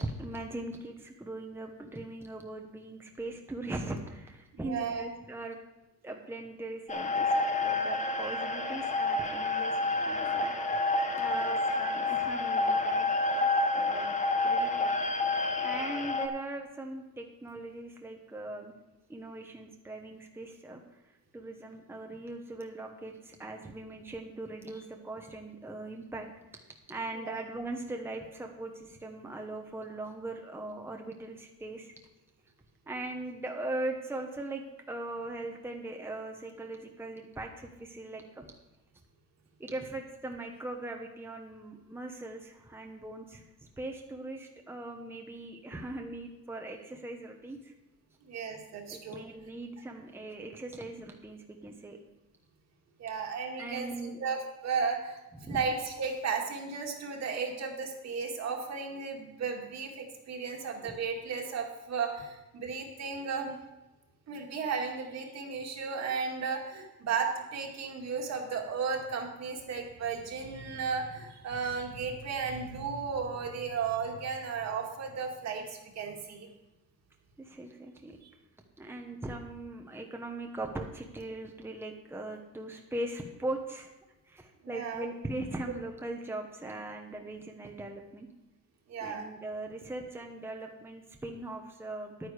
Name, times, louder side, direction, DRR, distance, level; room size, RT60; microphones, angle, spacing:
voice 1, 0.0-5.6 6.0-10.5 11.1-13.1 13.7-14.2 14.4-14.9 15.6-18.7 19.1-20.8 21.3-26.3 26.5-31.9 32.9-34.6 34.9-38.5 39.6-43.4 43.8-47.7 48.9-52.0 53.6-54.2 55.4-55.6 60.8-60.9 77.4-78.2 78.8-83.9 84.3-88.3 89.0-92.3, right 2 dB, 10° right, 2 dB, 1.0 m, -40 dB
voice 2, 4.6-5.0 11.3-11.5 27.2-27.4 48.2-49.2 53.0-55.2 55.5-63.5 64.3-76.5 84.6-85.1 88.9-89.3, right 5 dB, 60° right, 2 dB, 2.1 m, -34 dB
sound 1, 6.9-16.3, left 3 dB, 25° left, 1.1 m, -29 dB
10.0 x 9.4 x 5.0 m, 1.0 s
cardioid pair, 130°, 30 cm